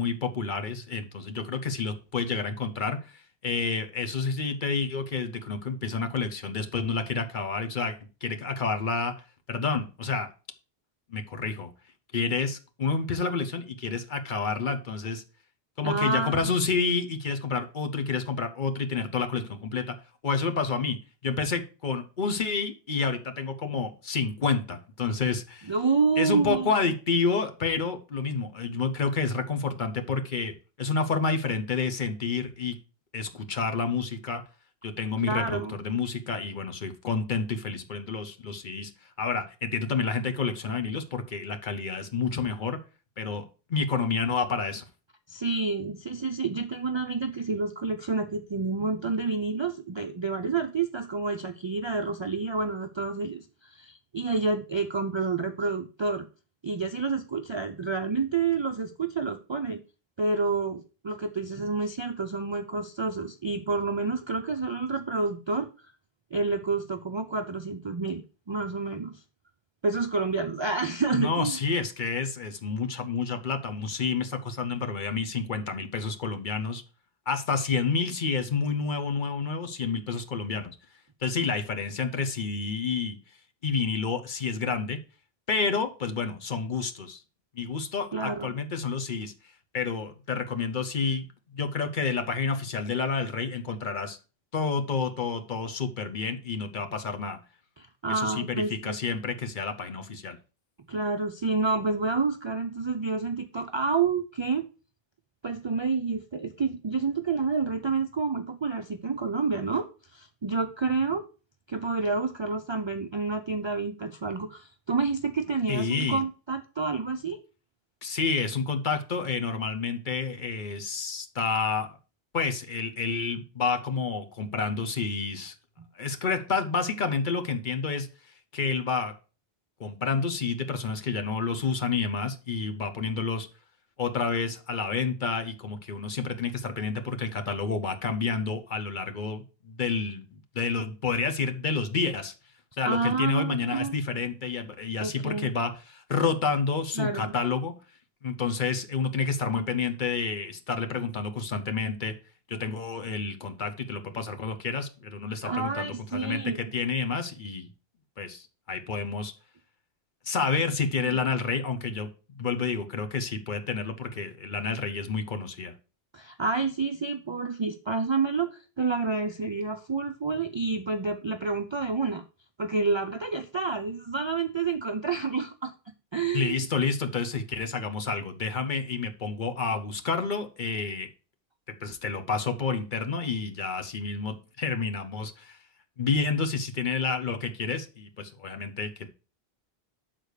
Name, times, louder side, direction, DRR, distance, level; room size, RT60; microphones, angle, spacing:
voice 1, 0.0-9.1 9.5-10.3 11.1-11.7 12.1-15.2 15.8-20.0 20.2-21.0 21.2-25.7 26.2-32.8 33.1-34.4 34.8-38.9 39.2-42.8 43.2-43.4 43.7-44.8 71.1-76.8 77.3-80.8 81.2-83.2 83.6-85.0 85.5-87.2 87.5-89.3 89.7-91.3 91.5-94.2 94.5-97.4 98.2-100.4 115.7-116.2 118.0-121.9 122.3-125.5 125.9-128.1 128.5-129.1 129.8-133.5 134.0-142.3 142.8-147.7 148.2-152.1 152.5-157.7 158.2-159.3 160.3-162.1 162.4-165.7 176.3-181.1 181.8-185.6 186.0-189.1, left 5 dB, 55° left, 7 dB, 0.9 m, -29 dB
voice 2, 15.8-16.5 25.7-26.9 35.3-35.7 45.3-56.3 56.6-59.8 60.2-65.7 66.3-69.2 69.8-71.6 88.1-88.5 97.8-99.0 100.9-104.6 105.4-109.9 110.1-111.2 111.7-117.4 125.8-125.9 142.8-144.0 145.0-145.5 147.0-147.3 155.4-156.6 161.0-161.2 166.1-172.2 172.6-175.7 176.1-176.7, right 4 dB, 45° right, 6 dB, 0.4 m, -29 dB
6.5 x 4.0 x 6.4 m, 0.35 s
omnidirectional pair, 1.0 m